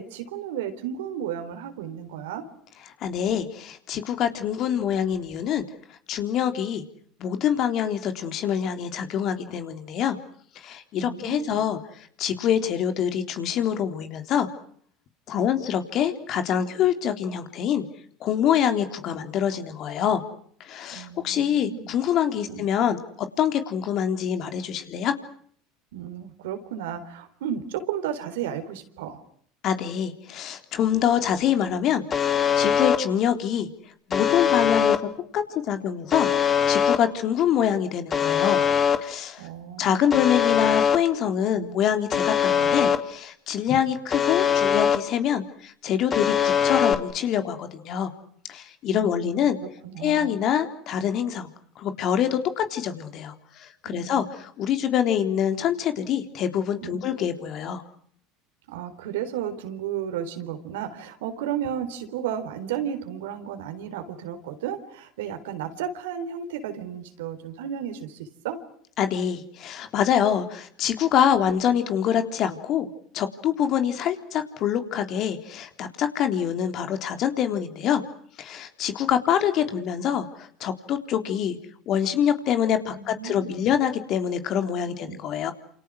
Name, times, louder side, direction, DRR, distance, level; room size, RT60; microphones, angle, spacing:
voice 1, 0.0-2.5 11.0-11.6 16.5-16.7 20.9-21.9 22.5-22.7 25.9-29.2 39.4-40.3 41.6-41.8 42.5-42.8 48.9-50.4 53.8-54.3 56.8-57.1 58.7-68.6 82.9-83.6 84.9-85.2, right 9 dB, 80° right, 9 dB, 3.8 m, -33 dB
voice 2, 3.0-5.6 6.1-6.8 7.2-10.2 10.6-11.8 12.2-14.5 15.3-17.8 18.2-20.2 20.6-23.0 23.4-25.1 29.6-33.7 34.1-35.0 35.3-36.3 36.7-38.6 39.0-39.4 39.8-48.1 48.5-49.6 50.0-51.5 51.8-53.3 53.6-57.8 69.0-72.9 73.1-78.0 78.4-81.6 81.9-85.5, left 9 dB, 55° left, 7 dB, 3.7 m, -25 dB
Alarm, 32.1-33.0 34.1-35.0 36.1-37.0 38.1-39.0 40.1-41.0 42.1-43.0 44.1-45.0 46.1-47.0, left 8 dB, 35° left, 2.5 m, -21 dB
28.5 x 28.0 x 6.3 m, 0.62 s
hypercardioid pair, 80°, 0 cm